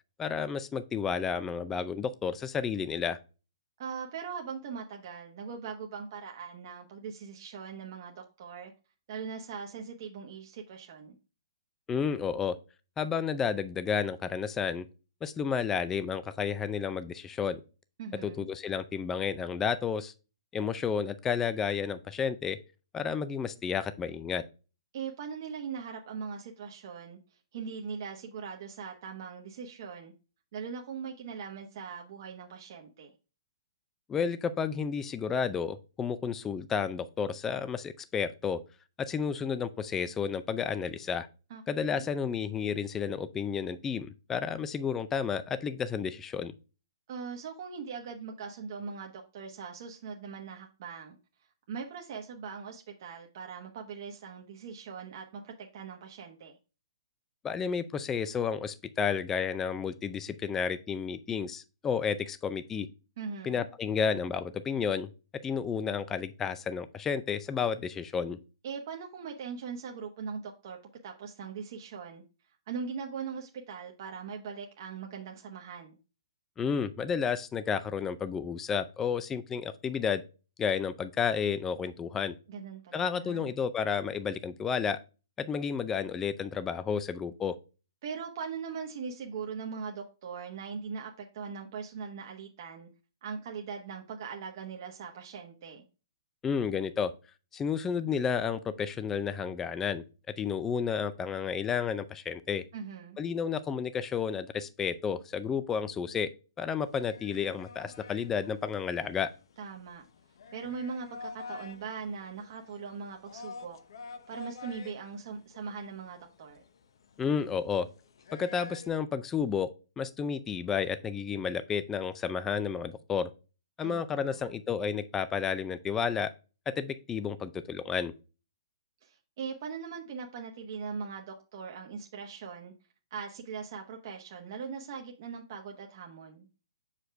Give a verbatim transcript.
para mas magtiwala ang mga bagong doktor sa sarili nila. Ah, pero habang tumatagal, nagbabago bang paraan ng pagdesisisyon ng mga doktor, lalo na sa sensitibong i sitwasyon? Hmm, oo. Habang nadadagdagan ng karanasan, mas lumalalim ang kakayahan nilang magdesisyon. Mhm. Natututo silang timbangin ang datos, emosyon at kalagayan ng pasyente para maging mas tiyak at maingat. Eh, paano nila hinaharap ang mga sitwasyon hindi nila sigurado sa tamang desisyon, lalo na kung may kinalaman sa buhay ng pasyente? Well, kapag hindi sigurado, kumukonsulta ang doktor sa mas eksperto at sinusunod ang proseso ng pag-aanalisa. Okay. Kadalasan humihingi rin sila ng opinyon ng team para masigurong tama at ligtas ang desisyon. Ah, so kung hindi agad magkasundo ang mga doktor sa susunod naman na hakbang, may proseso ba ang ospital para mapabilis ang desisyon at maprotektahan ng pasyente? Bale may proseso ang ospital gaya ng multidisciplinary team meetings o ethics committee. Mhm. Pinapakinggan ang bawat opinyon at inuuna ang kaligtasan ng pasyente sa bawat desisyon. Eh, paano kung may tensyon sa grupo ng doktor pagkatapos ng desisyon? Anong ginagawa ng ospital para maibalik ang magandang samahan? Hmm, madalas nagkakaroon ng pag-uusap o simpleng aktibidad gaya ng pagkain o kwentuhan. Ganun pala. Nakakatulong ito para maibalik ang tiwala at maging magaan ulit ang trabaho sa grupo. Pero paano naman sinisiguro ng mga doktor na hindi naapektuhan ng personal na alitan ang kalidad ng pag-aalaga nila sa pasyente? Hmm, ganito. Sinusunod nila ang profesional na hangganan at inuuna ang pangangailangan ng pasyente. Mhm. Malinaw na komunikasyon at respeto sa grupo ang susi para mapanatili ang mataas na kalidad ng pangangalaga. Tama. Pero may mga pagkakataon ba na nakatulong ang mga pagsubok para mas tumibay ang sam- samahan ng mga doktor? Hmm, oo. Pagkatapos ng pagsubok, mas tumitibay at nagiging malapit ng samahan ng mga doktor. Ang mga Ganun pala. karanasang ito ay nagpapalalim ng tiwala at epektibong pagtutulungan. Eh, paano naman pinapanatili ng mga doktor ang inspirasyon at sigla sa profession, lalo na sa gitna ng pagod at hamon?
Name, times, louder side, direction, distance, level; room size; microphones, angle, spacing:
voice 1, 0.2-3.2 11.9-12.6 13.0-14.9 15.2-17.6 18.2-20.1 20.5-22.6 22.9-24.4 34.1-38.6 39.0-41.3 41.7-46.5 57.4-62.9 63.4-65.1 65.4-68.4 76.6-80.2 80.6-82.4 82.9-85.0 85.4-87.5 96.4-97.1 97.5-100.0 100.4-102.6 103.2-106.3 106.6-109.3 117.2-117.9 118.3-119.7 120.0-123.3 123.8-126.3 126.7-128.1, left 6 dB, 10° left, 0.4 m, -31 dB
voice 2, 3.8-8.7 9.1-11.1 18.0-18.4 24.9-27.2 27.5-30.1 30.5-33.1 41.5-42.1 47.1-51.2 51.7-56.6 63.2-63.6 68.6-72.2 72.7-76.0 82.5-83.5 88.0-92.9 93.2-95.8 102.7-103.2 109.6-110.0 110.5-113.8 114.3-116.6 123.8-124.6 129.0-132.7 133.1-136.5, right 6 dB, 45° right, 1.0 m, -40 dB
sound 1, 106.8-118.9, left 4 dB, 65° left, 0.8 m, -48 dB
6.3 x 5.0 x 3.3 m
hypercardioid pair, 155°, 3 cm